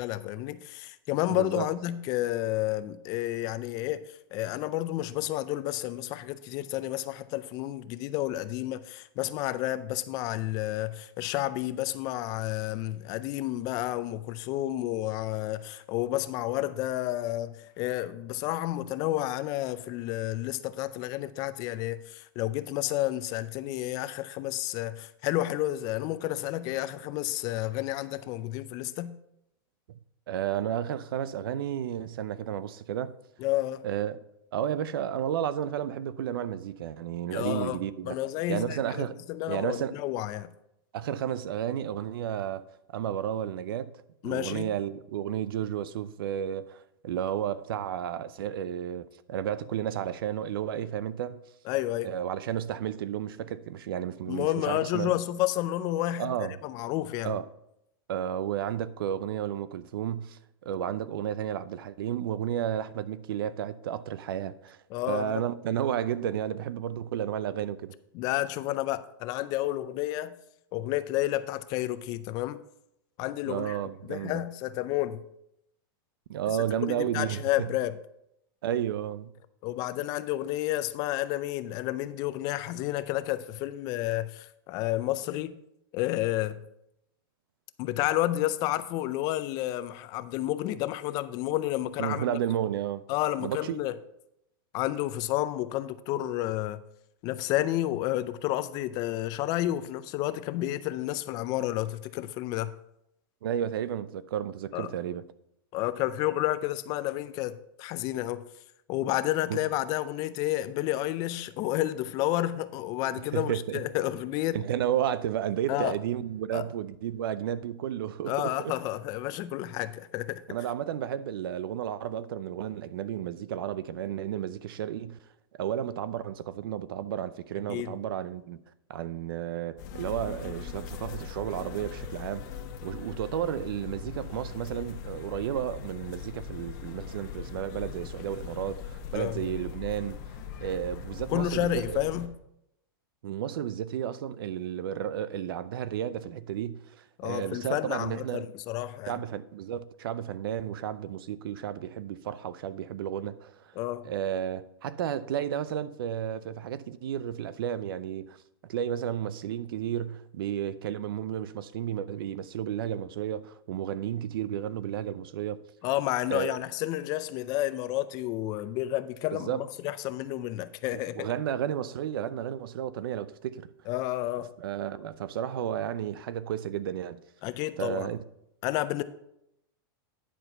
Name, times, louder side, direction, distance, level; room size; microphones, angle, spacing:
voice 1, 0.0-29.2 33.4-33.8 37.3-40.5 44.2-44.7 51.7-52.1 54.3-56.3 56.6-57.4 64.9-65.4 68.1-70.3 70.7-72.6 73.2-73.8 74.1-75.2 76.5-76.6 76.8-78.0 79.6-85.6 85.9-86.6 87.8-92.4 93.1-94.0 94.7-96.8 97.2-102.7 104.7-104.9 105.7-108.5 108.9-114.6 115.7-116.0 116.5-116.7 118.3-120.4 127.7-127.9 139.1-139.5 141.3-142.3 147.2-149.2 153.8-154.0 165.8-171.3 173.9-174.5 177.4-178.1 178.6-179.0, left 15 dB, 30° left, 0.4 m, -30 dB
voice 2, 1.3-1.7 30.3-33.2 33.8-34.2 34.5-38.2 38.5-39.2 39.5-40.0 40.9-42.6 42.9-43.9 44.2-51.4 52.0-55.1 56.2-56.6 57.2-57.5 58.1-64.8 65.1-67.9 73.5-74.4 76.3-77.7 78.6-79.3 92.0-93.0 93.4-93.8 103.4-105.3 109.5-109.6 113.3-113.8 114.5-118.7 120.5-125.2 125.6-128.6 128.9-132.5 132.8-140.2 140.6-142.1 143.2-148.5 149.1-153.7 154.0-158.4 158.7-165.6 166.3-166.6 169.3-169.6 170.9-173.7 174.6-177.2 177.8-178.2, right 10 dB, 75° right, 0.5 m, -32 dB
sound 1, 129.8-142.3, left 7 dB, 50° left, 1.1 m, -40 dB
10.0 x 4.5 x 5.4 m
supercardioid pair, 155°, 12 cm